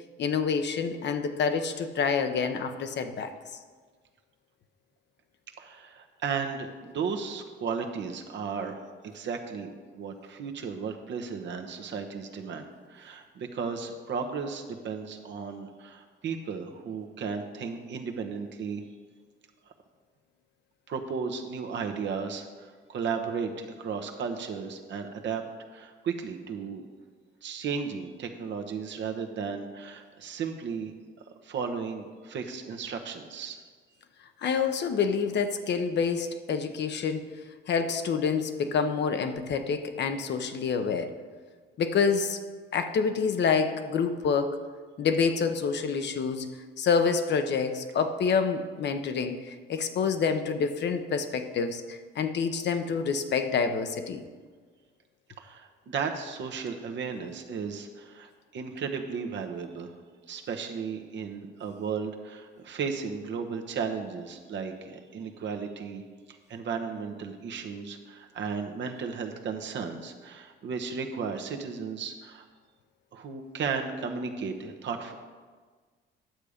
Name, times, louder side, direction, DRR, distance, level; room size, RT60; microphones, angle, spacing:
voice 1, 0.2-3.3 34.4-37.2 37.7-41.1 41.8-42.4 42.7-44.5 45.0-46.5 46.8-54.2, left 5 dB, 60° left, 7 dB, 0.9 m, -27 dB
voice 2, 5.6-8.7 9.0-18.8 20.9-25.4 25.7-26.9 27.4-30.9 31.4-33.6 55.4-60.0 60.3-66.0 66.3-72.4 73.1-75.1, right 5 dB, 65° right, 4 dB, 1.1 m, -35 dB
10.5 x 6.9 x 5.1 m, 1.5 s
cardioid pair, 90°, 20 cm